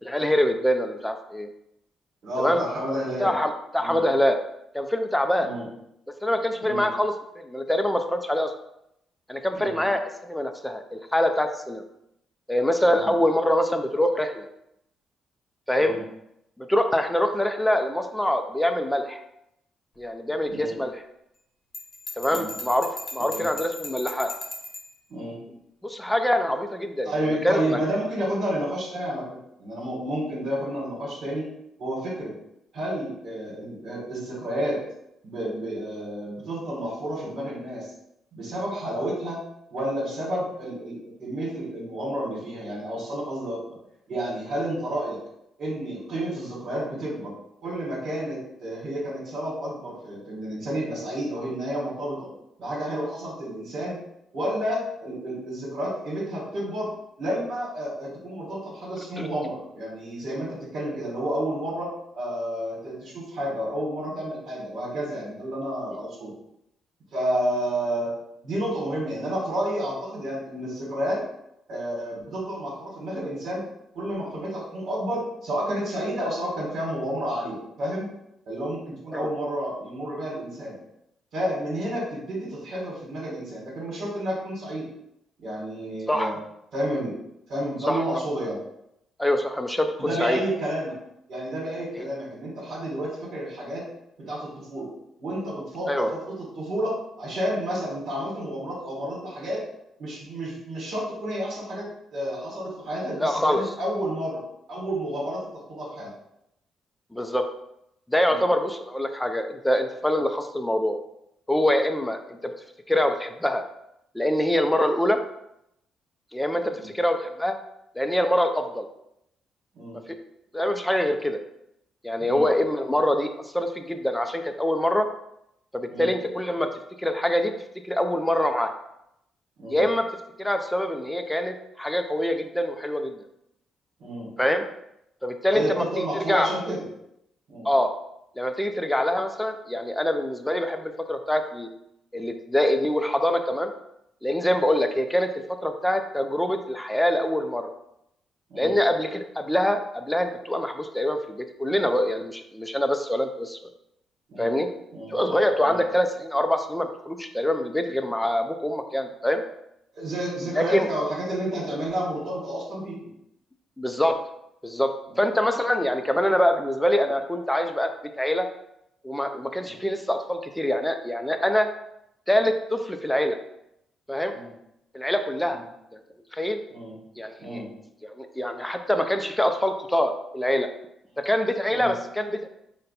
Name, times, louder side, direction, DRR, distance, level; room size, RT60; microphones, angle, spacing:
voice 1, 0.0-1.5 2.4-2.6 3.2-4.4 4.7-5.5 6.2-8.5 9.3-11.8 12.5-14.5 15.7-15.9 16.6-19.2 20.0-21.0 22.2-24.3 25.8-27.8 59.2-59.3 65.9-66.1 79.1-79.3 86.1-86.3 87.9-88.0 89.2-90.4 91.9-92.1 95.9-96.1 103.2-103.6 107.1-107.5 108.1-111.0 111.5-112.5 112.9-113.6 114.1-115.2 116.3-117.6 118.0-118.9 120.5-121.4 122.0-125.1 125.7-126.7 127.0-127.5 127.8-128.7 129.7-130.1 130.4-133.2 134.4-134.6 135.2-136.5 137.6-137.9 138.4-141.7 142.1-143.7 144.2-145.3 145.6-147.7 148.6-153.7 154.4-154.7 155.1-159.4 160.5-160.9 163.8-164.2 164.6-168.5 169.0-171.7 172.3-173.4 174.1-174.3 174.9-175.6 175.9-176.0 176.3-176.6 177.2-177.6 178.0-180.7 181.2-182.5, left 1 dB, 5° left, 6 dB, 0.4 m, -25 dB
voice 2, 2.2-3.3 3.8-4.0 5.4-5.7 6.6-6.9 9.5-9.8 12.9-13.1 15.8-16.0 20.5-20.7 22.3-22.5 23.2-23.4 25.1-25.4 27.0-31.5 31.8-32.3 32.7-34.8 35.2-37.9 38.3-39.4 39.7-43.8 44.1-45.2 45.6-47.3 47.6-52.3 52.6-54.0 54.3-56.9 57.2-61.9 62.1-66.3 67.1-68.1 68.4-71.2 71.7-73.7 73.9-78.1 78.5-80.7 81.3-84.8 85.4-86.4 86.7-87.1 87.5-88.6 90.0-90.9 91.3-93.8 94.2-94.9 95.2-99.6 100.0-104.4 104.7-106.1 108.2-108.4 116.7-116.9 119.7-120.0 122.2-122.4 125.9-126.1 129.6-129.8 134.0-134.3 135.5-136.9 137.5-137.7 148.5-148.8 154.3-154.5 154.9-155.1 155.6-155.8 159.9-163.1 165.1-165.2 169.5-169.8 174.3-174.5 175.5-175.6 176.7-176.9 177.4-177.7 181.7-181.9, right 1 dB, 75° right, -5 dB, 1.4 m, -30 dB
Bell, 21.7-24.9, left 2 dB, 35° left, 0.8 m, -37 dB
4.0 x 2.2 x 4.0 m, 0.81 s
cardioid pair, 90°, 0 cm